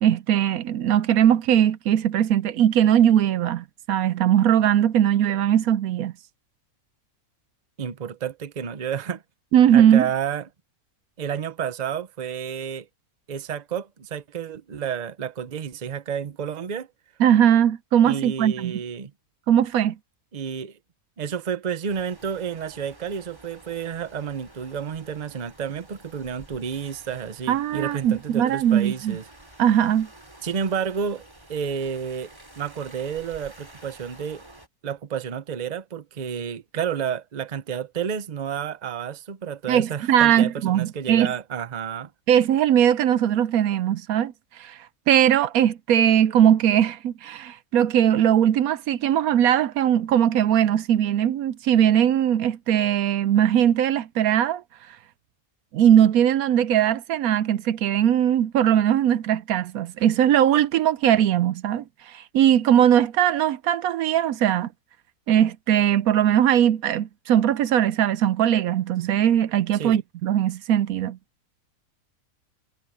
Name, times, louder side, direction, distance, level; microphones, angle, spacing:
voice 1, 0.0-6.1 9.5-10.1 17.2-18.8 19.5-20.0 27.5-29.2 29.6-30.1 39.7-41.3 42.3-44.3 44.6-44.8 45.1-54.6 55.7-64.7 65.3-71.2, right 10 dB, 80° right, 1.0 m, -20 dB
voice 2, 7.8-9.2 9.7-10.5 11.2-12.9 13.3-16.9 18.0-19.1 20.3-20.8 21.2-29.2 30.4-34.4 34.8-42.1 69.7-70.0, right 7 dB, 35° right, 0.8 m, -30 dB
sound 1, 21.9-34.7, right 1 dB, 15° right, 3.4 m, -50 dB
omnidirectional pair, 1.6 m